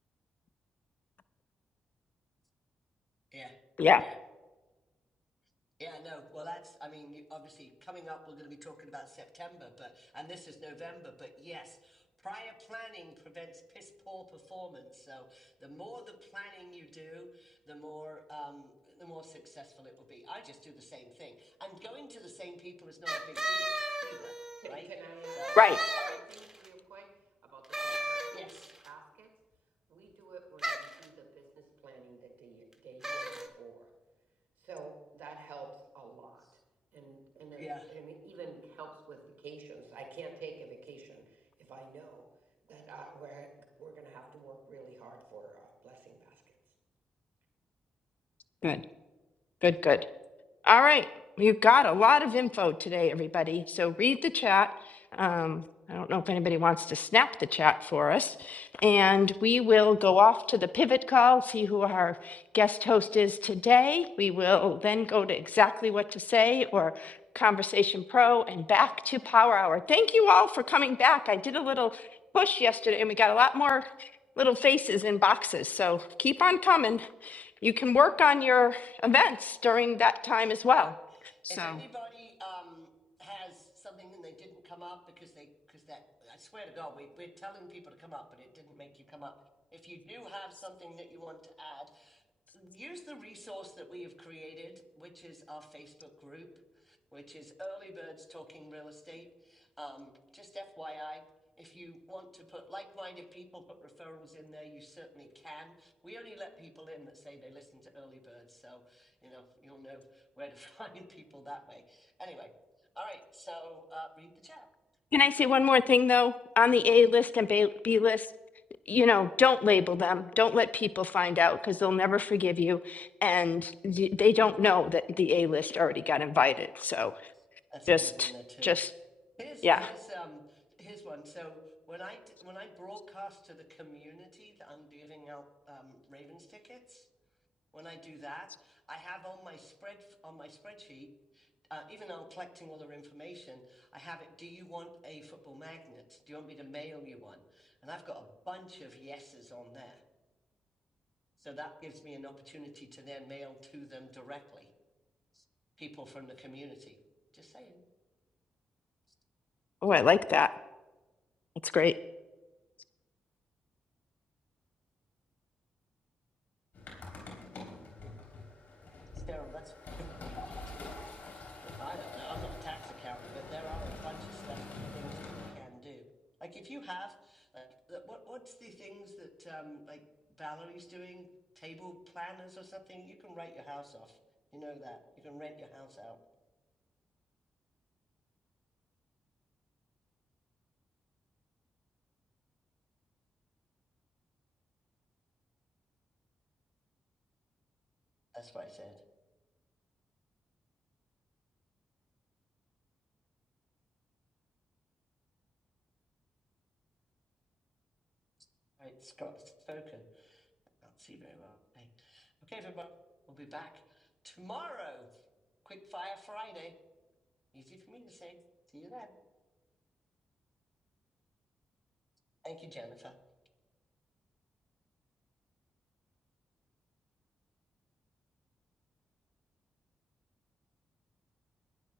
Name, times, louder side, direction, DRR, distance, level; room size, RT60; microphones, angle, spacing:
voice 1, 5.8-23.8 24.0-24.3 24.6-24.9 25.4-25.6 26.0-26.2 28.3-28.8 37.6-38.0 48.6-48.8 80.8-80.9 81.2-82.9 83.2-89.4 89.7-92.2 92.5-96.5 96.8-101.2 101.6-112.5 112.9-114.7 127.3-127.4 127.7-128.7 129.4-137.1 137.7-141.1 141.3-150.0 151.4-154.7 155.3-155.4 155.8-157.0 157.3-157.8 169.1-171.0 171.6-174.7 174.9-176.1 176.4-180.0 180.4-181.3 181.6-184.2 184.5-186.2 198.3-198.9 208.8-210.5 210.8-212.9 213.3-215.2 215.7-216.7 217.5-218.4 218.7-219.1 222.4-223.1, equal, ahead, 4 dB, 2.5 m, -48 dB
sound 1, 23.1-24.7 25.2-26.6 27.7-28.8 30.6-31.0 33.0-33.5, right 1 dB, 15° right, 1.8 m, -35 dB
voice 2, 24.6-25.8 26.1-27.1 27.4-28.5 28.9-29.3 29.9-33.9 34.6-36.4 36.9-37.6 37.9-42.2 42.7-46.4, right 4 dB, 80° right, 3 dB, 1.9 m, -50 dB
voice 3, 49.6-50.0 50.6-51.1 51.4-54.7 55.2-72.1 72.3-74.1 74.4-80.9 81.4-81.7 115.1-118.3 118.9-127.1 127.9-128.3 128.6-128.9 129.6-129.8 159.8-160.5 161.6-161.9, left 6 dB, 55° left, 16 dB, 0.3 m, -25 dB
sound 2, 166.7-175.5, left 2 dB, 70° left, 3.2 m, -45 dB
22.5 x 11.5 x 2.2 m, 1.1 s
supercardioid pair, 50°, 3 cm